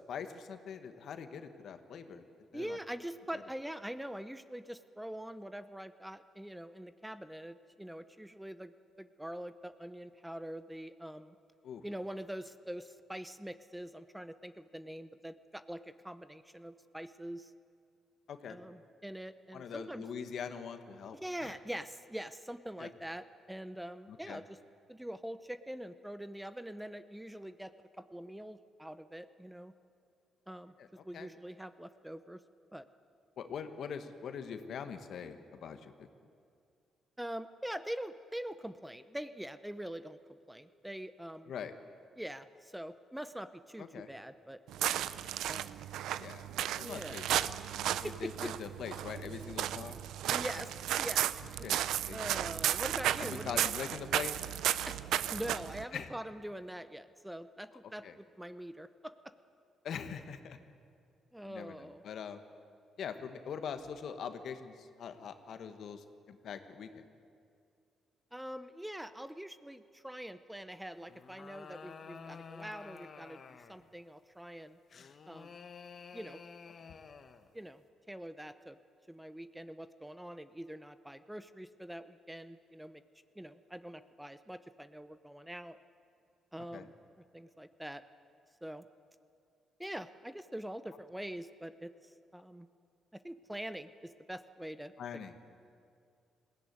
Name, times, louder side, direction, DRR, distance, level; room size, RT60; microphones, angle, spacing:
voice 1, 0.1-2.2 2.5-2.8 11.6-11.8 18.3-18.6 19.5-21.5 22.8-22.9 24.1-24.4 30.8-31.3 33.4-36.1 41.5-41.7 43.8-44.1 46.2-46.5 46.8-50.0 51.6-51.8 52.1-52.2 53.2-54.3 55.9-56.1 58.0-58.2 59.8-60.6 61.4-62.4 63.0-67.0 76.8-76.9 86.7-86.9 95.0-95.3, left 7 dB, 65° left, 8 dB, 1.5 m, -43 dB
voice 2, 2.5-8.7 9.0-11.3 11.8-17.5 18.5-20.0 21.2-24.6 24.9-27.7 28.0-29.7 30.5-30.7 31.0-32.4 32.7-32.8 37.2-40.2 40.5-41.5 42.2-44.6 45.5-45.8 46.8-47.3 48.0-48.5 50.3-50.7 51.0-51.3 51.6-51.7 52.1-53.7 54.9-59.1 61.3-62.0 68.3-73.4 73.7-74.8 75.3-75.6 76.1-76.4 77.5-77.8 78.1-78.8 79.1-83.0 83.4-85.8 86.5-86.9 87.3-88.0 88.6-88.8 89.8-92.7 93.1-94.9, right 1 dB, 5° right, 12 dB, 0.8 m, -44 dB
sound 1, 44.7-55.8, right 12 dB, 85° right, 0.5 m, -34 dB
sound 2, 71.1-73.9 74.9-77.5, left 5 dB, 50° left, 1.2 m, -51 dB
20.5 x 16.5 x 9.5 m, 2.4 s
cardioid pair, 95°, 0 cm